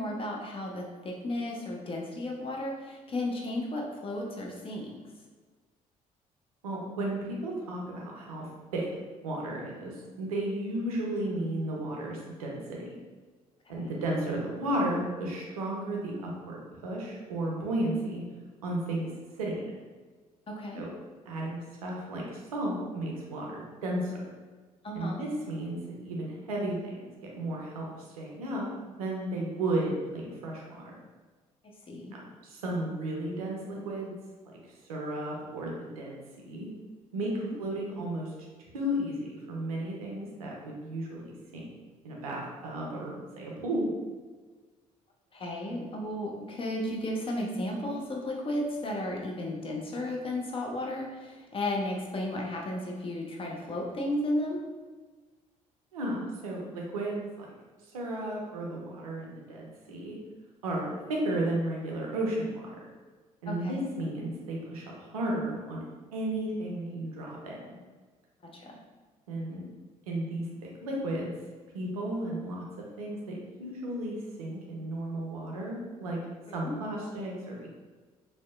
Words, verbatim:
more about how the thickness or density of water can change what floats or sinks. Well, when people talk about how thick water is, they usually mean the water's density. And the denser the water, the stronger the upward push or buoyancy on things sitting in it. Okay. So, adding stuff like salt makes water denser. Uh And huh. this means that even heavy things get more help staying up than they would in plain fresh water. I see. Now, some really dense liquids, like syrup or the Dead Sea, make floating almost too easy for many things that would usually sink in a bathtub or, say, a pool. Okay. Well, could you give some examples of liquids that are even denser than salt water and explain what happens if you try to float things in them? Yeah, so liquids like syrup or the water in the Dead Sea are thicker than regular ocean water. And Okay. this means they push up harder on anything that you drop in. Gotcha. And in these thick liquids, people and lots of things that usually sink in normal water, like some Mhm. plastics or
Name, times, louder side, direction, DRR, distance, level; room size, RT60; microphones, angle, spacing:
voice 1, 0.0-5.0 13.8-13.9 20.5-20.8 24.8-25.3 31.9-32.1 45.3-54.6 63.5-63.9 68.5-68.8 76.5-76.8, left 1 dB, 30° left, -1 dB, 0.5 m, -34 dB
voice 2, 6.6-8.9 9.2-13.0 13.7-18.2 18.6-19.1 19.4-19.7 20.8-20.9 21.3-24.2 24.9-27.0 27.3-28.7 28.9-30.9 32.4-34.2 34.7-36.7 37.1-38.3 38.7-41.7 42.0-43.9 55.9-57.5 57.9-60.2 60.6-62.7 63.4-65.8 66.1-67.8 69.3-69.7 70.1-71.3 71.7-72.7 73.0-76.2 76.5-77.7, right 1 dB, 80° right, -2 dB, 0.4 m, -34 dB
2.7 x 2.0 x 2.3 m, 1.4 s
figure-of-eight pair, 45°, 19 cm